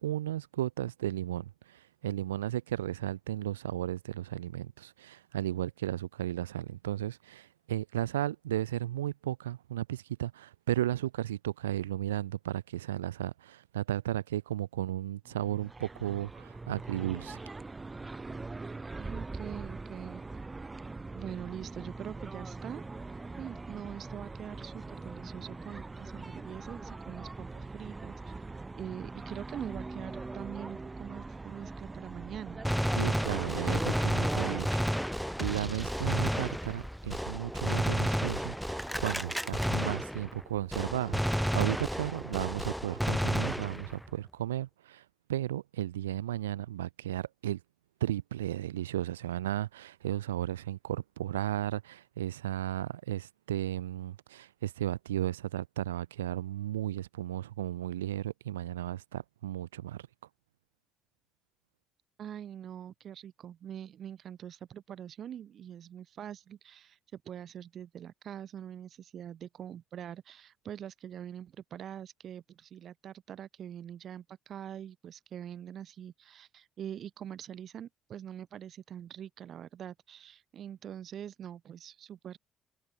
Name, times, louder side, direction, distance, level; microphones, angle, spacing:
voice 1, 0.0-17.4 33.0-34.8 35.4-45.0 45.3-47.6 48.0-60.0, right 13 dB, 85° right, 1.0 m, -34 dB
sound 1, 15.3-34.6, right 3 dB, 25° right, 2.2 m, -42 dB
voice 2, 19.0-20.2 21.1-22.8 23.4-28.3 28.7-32.6 62.2-82.4, right 9 dB, 60° right, 0.9 m, -44 dB
Gunshot gunfire, 32.6-40.4 40.7-44.1, equal, ahead, 1.0 m, -31 dB
hypercardioid pair, 45°, 0 cm